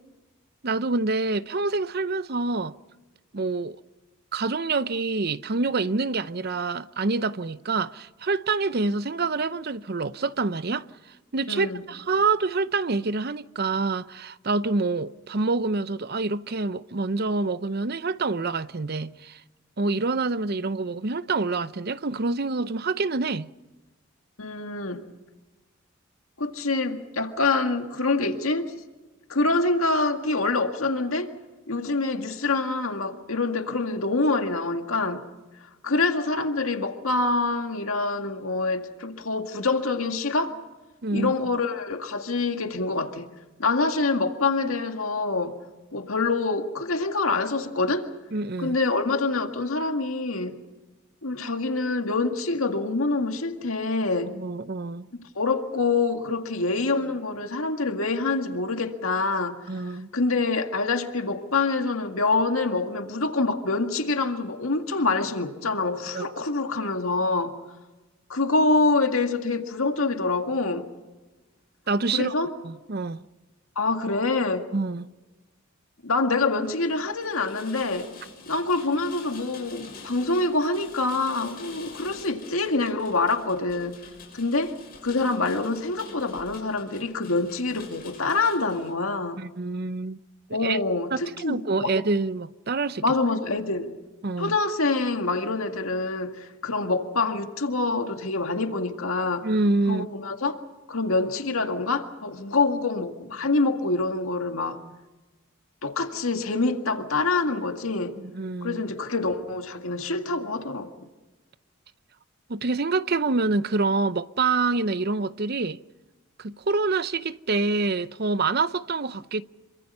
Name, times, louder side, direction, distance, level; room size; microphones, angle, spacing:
voice 1, 0.6-2.7 3.3-3.8 4.3-10.9 11.3-19.4 19.8-23.5 41.0-41.3 48.3-48.8 54.3-55.1 59.7-60.1 66.1-66.3 71.9-72.3 72.6-73.2 74.7-75.1 89.4-90.2 90.6-90.8 91.1-93.0 94.2-94.5 99.4-100.1 108.3-108.8 112.5-115.8 116.4-119.4, right 3 dB, 50° right, 0.7 m, -26 dB
voice 2, 11.5-11.8 24.4-25.1 26.4-28.7 29.3-31.3 31.7-35.2 35.8-40.5 41.1-43.3 43.6-45.6 45.9-48.1 48.6-50.6 51.2-54.4 55.4-59.6 60.1-67.6 68.3-70.9 72.1-72.5 73.8-74.7 76.0-78.1 78.5-84.0 84.3-84.8 85.0-89.4 90.5-91.9 93.0-94.0 94.4-99.5 99.9-100.6 100.9-104.8 105.8-108.2 108.6-110.9, left 3 dB, 80° left, 2.0 m, -26 dB
Rain, 76.6-88.9, left 4 dB, 45° left, 6.0 m, -46 dB
27.0 x 24.0 x 5.6 m
head